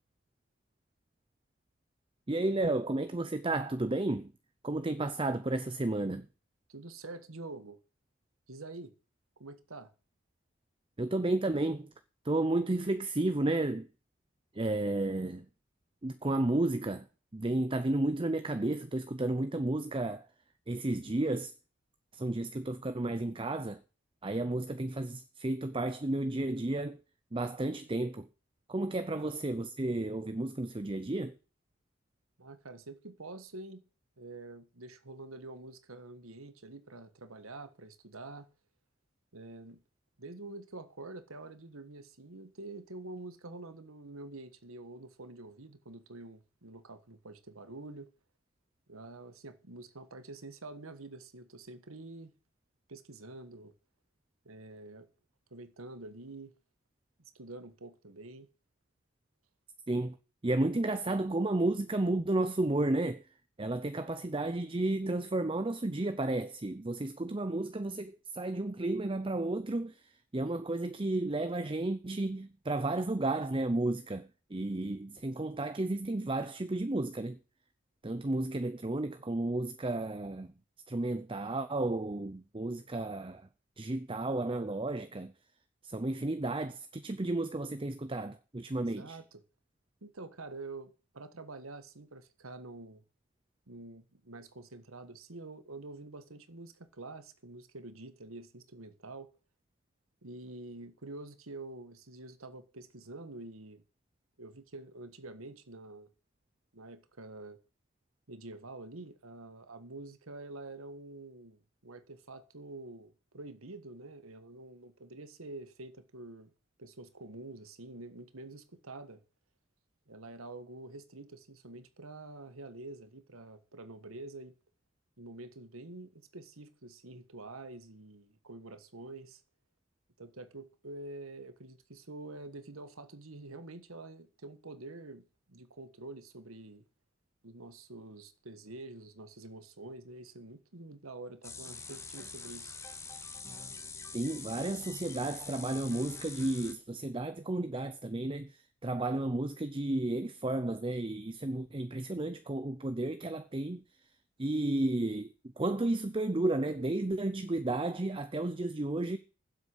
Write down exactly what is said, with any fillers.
E aí, Léo, como é que você tá? Tudo bem? Como tem passado por essa semana? Tudo certo, Diogo? Diz aí, como é que tá? Eu tô bem também. Tô muito reflexivo, né? É, com a música. Vem, tá vindo muito na minha cabeça. Tô escutando muita música esses dias. São dias que eu tô ficando mais em casa. Aí a música tem faz- feito parte do meu dia a dia bastante tempo. Como que é pra você? Você ouve música no seu dia a dia? Ah, cara, sempre que posso, hein? É, deixo rolando ali uma música ambiente ali para trabalhar, para estudar. É, desde o momento que eu acordo até a hora de dormir assim, eu tenho, tenho uma música rolando no, no meu ambiente ali, ou no fone de ouvido, quando eu tô em um, em um local que não pode ter barulho. Ah, assim, a música é uma parte essencial da minha vida, assim, eu tô sempre pesquisando, é, aproveitando ali, estudando um pouco também. Sim. E é muito engraçado como a música muda o nosso humor, né? Ela tem a capacidade de transformar o nosso dia, parece. Você escuta uma música, você sai de um clima e vai para outro, e é uma coisa que leva a gente para vários lugares, né? A música. E sem contar que existem vários tipos de música, né? Tanto música eletrônica como música instrumental, música digital, analógica. São uma infinidade. Que tipo de música você tem escutado ultimamente? Exato. Então, cara, eu para trabalhar assim, para ficar no, no- mais concentrado assim, eu ando ouvindo bastante música clássica, música erudita ali, assim, instrumental. E curioso que eu esses dias eu estava pesquisando e eu vi que antigamente na, na época medieval ali, a, a música ela era um, um artefato proibido, né? Ela não, não poderia ser feita por pessoas comuns assim, né? Muito menos escutada. Ela era algo restrito assim somente para realeza ali, para para nobreza e em momentos bem específicos assim, rituais e comemorações. Tanto é por, é, eu acredito que isso é devido ao fato de realmente ela ter um poder de controle sobre os nossos desejos, as nossas emoções, né? Isso é muito da hora, eu tava refletindo sobre isso. Tem várias sociedades que trabalham a música de sociedades e comunidades também, né? Trabalham a música de N formas, né? E isso é, mu- é impressionante com o poder que ela tem e o quanto isso perdura, né? Desde a antiguidade até os dias de hoje,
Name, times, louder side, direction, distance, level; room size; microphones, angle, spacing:
voice 1, 2.3-4.3 4.6-6.3 11.0-11.9 12.2-13.9 14.5-15.5 16.0-17.1 17.3-20.3 20.7-21.5 22.1-23.8 24.2-27.0 27.3-28.3 28.7-31.3 59.9-60.2 60.4-63.3 63.6-77.4 78.0-80.5 80.9-83.5 83.8-85.3 85.8-89.2 144.1-153.8 154.4-159.2, right 2 dB, 25° right, 0.6 m, -32 dB
voice 2, 6.7-7.8 8.5-8.9 9.4-9.9 29.1-29.4 32.4-33.8 34.2-38.5 39.3-39.8 40.2-48.1 48.9-52.3 52.9-53.7 54.4-55.1 55.5-56.5 57.3-58.5 88.8-89.4 90.0-93.0 93.7-99.3 100.2-103.8 104.4-106.1 106.7-107.6 108.3-116.5 116.8-119.2 120.1-124.5 125.2-129.4 130.2-135.2 135.5-136.8 137.4-142.8, right 2 dB, 80° right, 1.5 m, -47 dB
sound 1, 141.4-146.8, left 4 dB, 15° left, 1.2 m, -44 dB
9.3 x 8.0 x 8.1 m
head